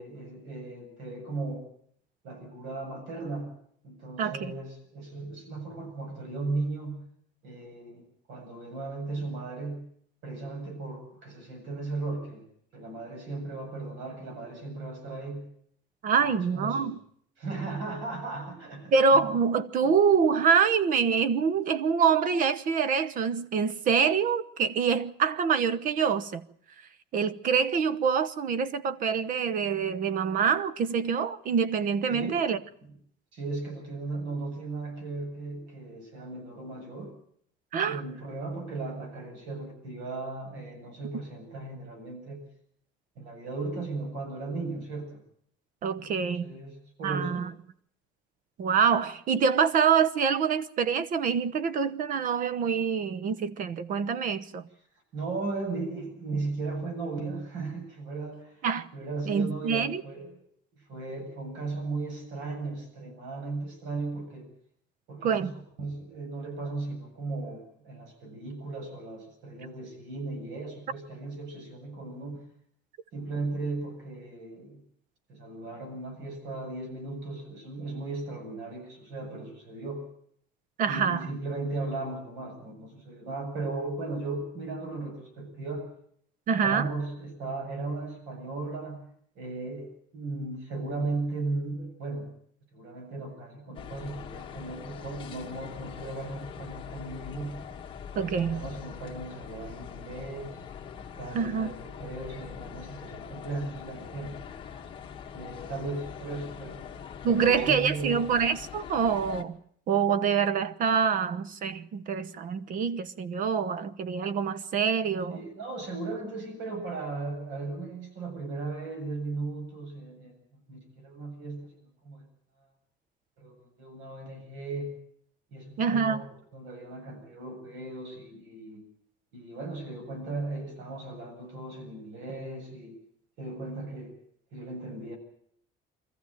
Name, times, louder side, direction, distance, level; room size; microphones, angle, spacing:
voice 1, 0.0-1.6 2.2-3.5 3.8-7.1 7.4-8.0 8.3-9.9 10.2-12.5 12.7-15.5 16.2-16.9 17.4-19.2 19.8-19.9 32.1-32.4 33.3-37.1 37.8-42.4 43.1-45.1 46.0-47.5 55.1-58.7 58.9-60.4 60.9-64.5 65.1-72.5 73.1-74.8 75.3-80.0 80.9-85.9 86.6-89.0 89.3-92.3 92.7-97.6 98.2-100.6 101.2-104.4 105.3-106.8 107.2-108.2 115.3-120.3 120.7-121.7 122.0-122.2 123.4-124.9 125.5-126.2 126.5-128.8 129.3-133.0 133.4-134.1 134.5-135.2, right 3 dB, 85° right, 7.9 m, -36 dB
voice 2, 4.2-4.5 16.0-17.0 18.9-26.4 27.1-32.6 37.7-38.0 45.8-46.5 47.0-47.5 48.6-54.6 58.6-58.9 59.3-60.0 65.2-65.5 80.8-81.3 86.5-86.9 98.1-98.6 101.3-101.7 107.2-109.6 109.9-115.4 125.8-126.2, right 6 dB, 45° right, 1.0 m, -25 dB
sound 1, 93.7-109.4, left 7 dB, 25° left, 1.7 m, -43 dB
24.5 x 14.5 x 9.1 m
cardioid pair, 180°, 19 cm